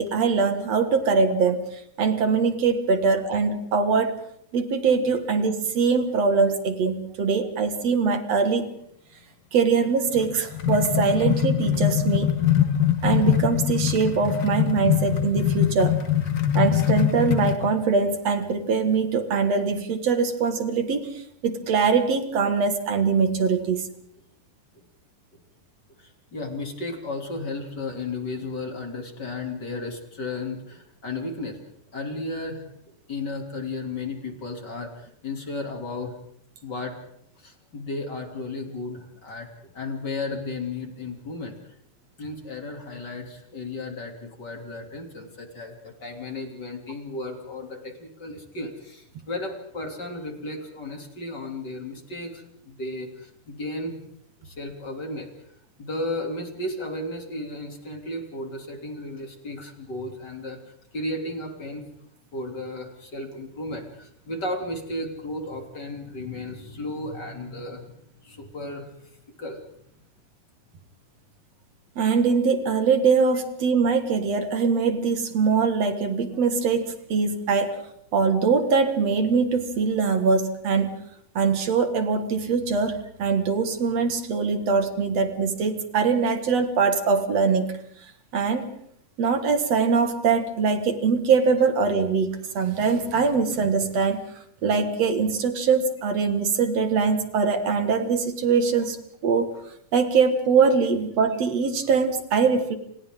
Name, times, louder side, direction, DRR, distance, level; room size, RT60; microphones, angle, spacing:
voice 1, 0.0-1.6 2.0-4.1 4.5-8.7 9.5-12.4 13.0-16.0 16.5-23.9 72.0-77.8 78.1-81.0 81.3-87.8 88.3-88.7 89.2-94.2 94.6-99.0 99.2-99.6 99.9-102.8, right 5 dB, 55° right, 7 dB, 2.8 m, -22 dB
sound 1, 10.1-17.7, left 10 dB, 50° left, 1.2 m, -23 dB
voice 2, 26.0-31.6 31.9-32.6 33.1-36.1 36.6-37.0 37.4-41.8 42.2-53.9 54.4-55.3 55.8-61.9 62.3-69.1 69.4-69.7, left 2 dB, 30° left, 3 dB, 3.4 m, -34 dB
29.5 x 28.0 x 3.8 m, 0.70 s
omnidirectional pair, 3.8 m